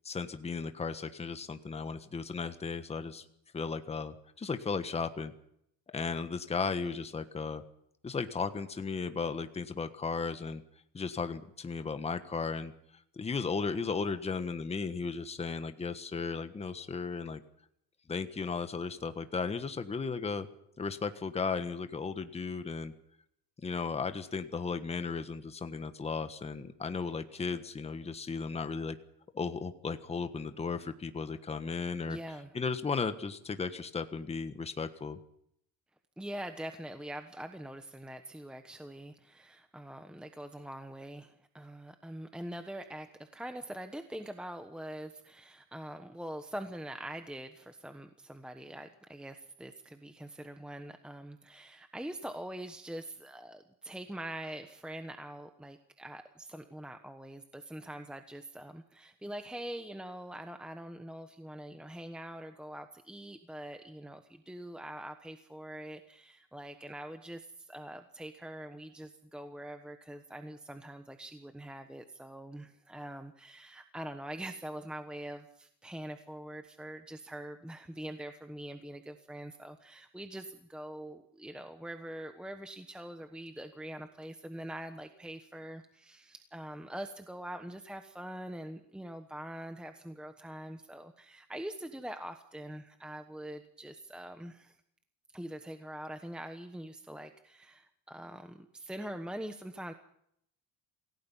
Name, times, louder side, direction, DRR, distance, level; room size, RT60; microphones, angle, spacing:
voice 1, 0.0-3.2 3.5-5.3 5.9-7.6 8.0-10.6 10.9-17.4 18.1-20.5 20.8-22.9 23.6-29.0 29.3-32.2 32.5-35.2, left 5 dB, 20° left, 9 dB, 1.4 m, -35 dB
voice 2, 32.0-32.5 36.2-94.8 95.3-99.9, right 1 dB, 5° right, 7 dB, 1.1 m, -44 dB
27.5 x 17.0 x 5.6 m, 0.71 s
cardioid pair, 150°, 34 cm